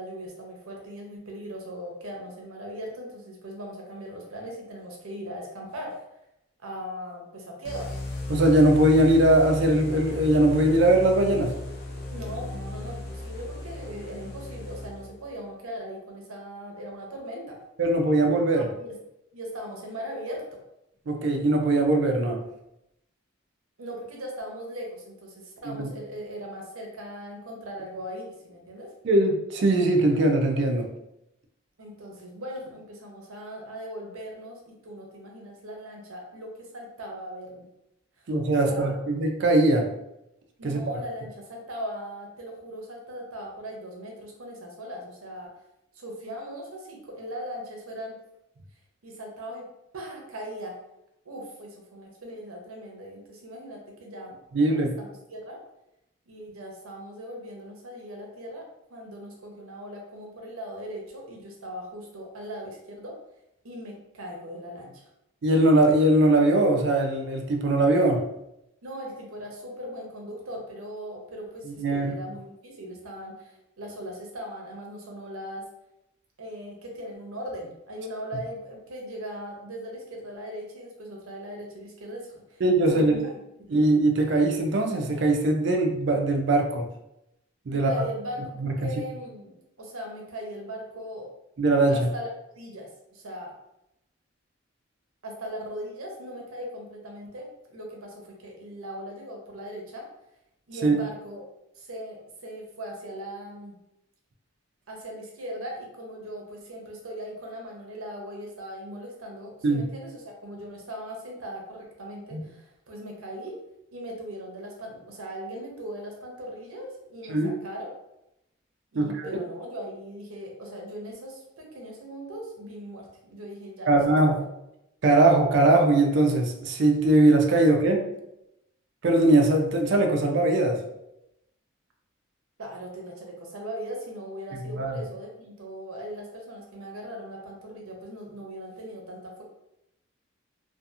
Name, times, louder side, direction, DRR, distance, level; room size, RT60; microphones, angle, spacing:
voice 1, 0.0-6.0 6.6-7.9 12.1-17.6 18.5-19.0 19.3-20.6 23.8-28.9 31.8-37.7 38.2-38.3 38.6-39.0 40.6-45.5 45.9-48.1 49.0-49.7 49.9-50.7 51.2-54.3 54.7-55.6 56.3-58.6 58.9-63.2 63.6-65.0 68.8-75.6 76.4-82.6 82.9-83.3 83.6-83.8 87.7-91.3 91.9-93.5 95.2-100.1 100.7-101.4 101.7-103.8 104.9-113.6 113.9-117.9 118.9-124.0 132.6-139.4, equal, 85° right, 0 dB, 0.7 m, -39 dB
sound 1, 7.6-15.3, left 2 dB, 45° left, 0.4 m, -36 dB
voice 2, 8.3-11.5 17.8-18.7 21.1-22.4 25.7-25.9 29.0-30.9 38.3-39.9 40.6-40.8 54.5-54.9 65.4-68.2 71.7-72.1 82.6-83.1 83.7-86.9 87.7-88.1 88.6-88.9 91.6-92.1 100.8-101.0 109.6-109.8 112.3-112.4 117.3-117.5 118.9-119.3 123.9-124.3 125.0-128.0 129.0-130.8 134.7-135.0, right 2 dB, 55° right, 3 dB, 0.4 m, -21 dB
2.7 x 2.4 x 2.3 m, 0.84 s
head